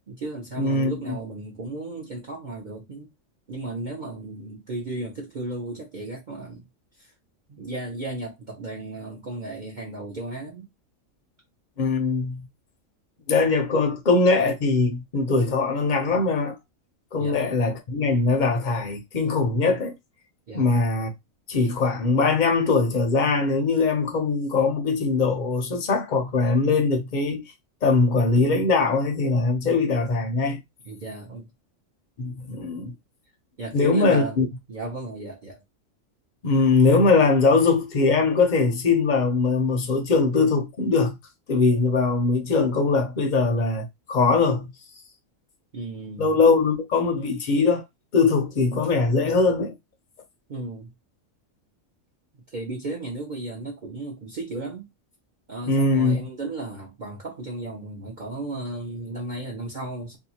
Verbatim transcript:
chứ làm sao mà Ừ. lúc nào mình cũng muốn trên top mà được. Nhưng mà nếu mà tư duy mà thích phiêu lưu chắc chị gắt mà gia gia nhập tập đoàn ờ, công nghệ hàng đầu châu Á. Ừ. Gia nhập công công nghệ thì tuổi thọ nó ngắn lắm mà. Công Dạ. nghệ là cái ngành nó đào thải kinh khủng nhất đấy, Dạ. mà chỉ khoảng ba mươi lăm tuổi trở ra, nếu như em không có một cái trình độ xuất sắc hoặc là em lên được cái tầm quản lý lãnh đạo ấy thì là em sẽ bị đào thải ngay. Dạ. Ừ. Dạ kiểu Nếu như mà là dạ vâng ạ, dạ dạ. ừm, nếu mà làm giáo dục thì em có thể xin vào một một số trường tư thục cũng được, tại vì vào mấy trường công lập bây giờ là khó rồi, Ừ. lâu lâu nó mới có một vị trí thôi. Tư thục thì có vẻ dễ hơn đấy. Ừ. Thì biên chế nhà nước bây giờ nó cũng cũng siết dữ lắm. Ờ, xong rồi Ừm, em tính là học bằng cấp trong vòng khoảng cỡ ờ, năm nay là năm sau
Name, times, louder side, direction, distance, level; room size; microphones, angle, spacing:
voice 1, 0.1-3.1 3.5-6.6 7.0-7.1 7.5-10.7 13.9-14.0 17.2-17.4 20.5-20.7 30.8-31.5 33.6-35.6 45.7-46.3 50.5-50.9 52.5-54.9 55.5-60.2, right 2 dB, 45° right, 0.7 m, -34 dB
voice 2, 0.6-1.2 11.8-12.4 13.3-16.6 17.1-20.0 20.5-21.1 21.5-27.4 27.8-30.6 32.2-32.9 33.7-34.5 36.4-41.1 41.5-44.7 46.2-47.8 48.1-49.7 55.7-56.2, left 4 dB, 50° left, 0.6 m, -21 dB
2.7 x 2.3 x 2.7 m
omnidirectional pair, 1.3 m